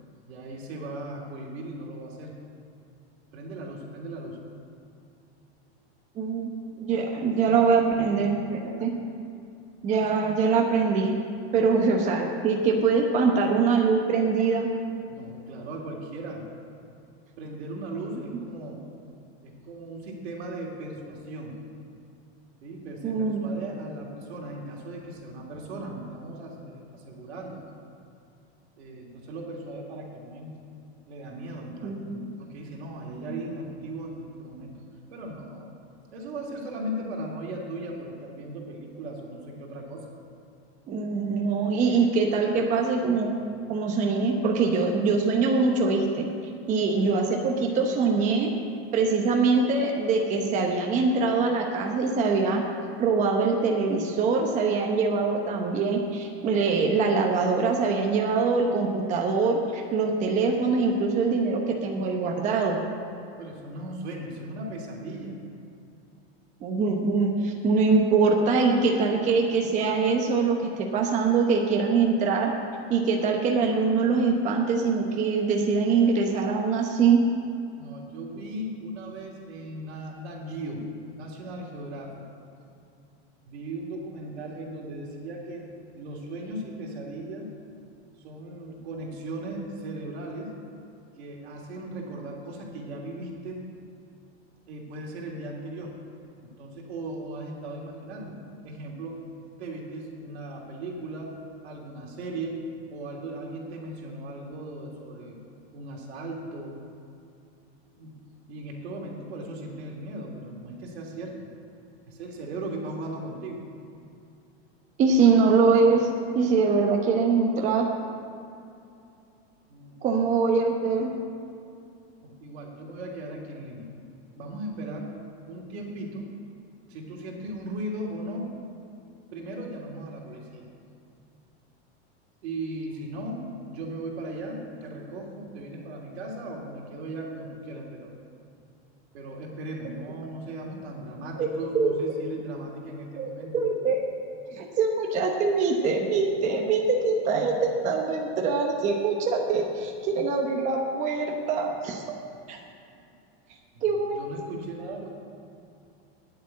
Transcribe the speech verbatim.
Y ahí se va a cohibir y no lo va a hacer. Prende la luz, prende la luz. Ya, ya la voy a prender, espérate. Ya, ya la prendí. Pero, o sea, ¿qué puede espantar una luz prendida? No, claro, a cualquiera. Prender una luz es como, es como un sistema de persuasión. ¿Sí? Se persuade a la persona en caso de que sea una persona, estamos asegurando. Eh, entonces lo persuade para que no entre. Le da miedo, ¿no? Porque dice, no, ahí hay alguien activo en este momento. Pero no, eso va a ser solamente paranoia tuya por estar viendo películas o no sé qué otra cosa. No, y, y qué tal que pase como, como soñé, porque yo, yo sueño mucho, ¿viste? Y yo hace poquito soñé precisamente de que se habían entrado a la casa y se habían robado el televisor, se habían llevado también le, la lavadora, se habían llevado el computador, los teléfonos, incluso el dinero que tengo ahí guardado. Pero eso no es un sueño, eso es una pesadilla. No importa, y qué tal que, que sea eso lo que esté pasando, que quieran entrar, y qué tal que el alumno los espante, sino que decidan ingresar aún así. No, yo vi una vez en Nat Geo, National Geographic, vi un documental en donde decía que los sueños y pesadillas son conexiones cerebrales que hacen recordar cosas que ya viviste, eh, puede ser el día anterior. O, o has estado imaginando. Ejemplo, te viste una película, alguna serie, o algo, alguien te mencionó algo sobre un asalto. Y en este momento por eso sientes el miedo, pero no es que sea cierto. Es el cerebro que está jugando contigo. ¿Y si no lo es? ¿Y si de verdad quieren entrar? ¿Cómo voy a hacer? Igual, yo me voy a quedar aquí en línea. Vamos a esperar un tiempito. Si tú sientes un ruido o no, primero llamamos a la policía. Y si no, yo me voy para allá, te recojo, te vienes para mi casa o me quedo allá como quieras. Pero, pero esperemos, no, no seamos tan dramáticos, no sé si eres dramática en este momento. Si escuchaste, viste, viste, viste que están intentando entrar, si escuchaste, quieren abrir la puerta. Yo no escuché nada.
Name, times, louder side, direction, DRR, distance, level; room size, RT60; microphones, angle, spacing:
voice 1, 0.3-2.3 3.3-4.4 11.5-11.7 15.1-16.5 17.4-18.8 19.4-21.5 22.6-27.6 28.8-30.6 31.1-32.0 32.4-35.7 36.1-40.0 63.4-65.4 77.8-82.2 83.4-85.7 85.9-87.5 88.2-90.5 91.2-93.6 94.7-96.0 96.4-98.4 98.6-99.3 99.6-101.4 101.6-105.4 105.7-106.8 108.0-108.2 108.5-111.5 112.0-113.7 119.7-120.2 122.2-123.9 124.3-125.1 125.5-126.3 126.9-128.5 129.3-130.7 132.4-138.1 139.1-143.7 153.7-153.8 154.1-155.1, right 1 dB, 75° right, -1 dB, 3.2 m, -37 dB
voice 2, 6.2-6.5 6.8-8.9 9.8-11.2 11.5-14.7 23.0-23.5 31.8-32.2 40.9-43.3 43.7-46.3 46.7-48.5 48.9-52.6 53.0-62.8 66.6-72.5 72.9-77.2 115.0-116.1 116.3-117.8 120.0-121.1 141.4-141.5 141.7-141.9 143.2-144.0 144.5-152.0 152.5-152.6 153.8-154.2, right 4 dB, 20° right, 1 dB, 0.9 m, -23 dB
10.0 x 7.9 x 8.6 m, 2.5 s
supercardioid pair, 160°, 33 cm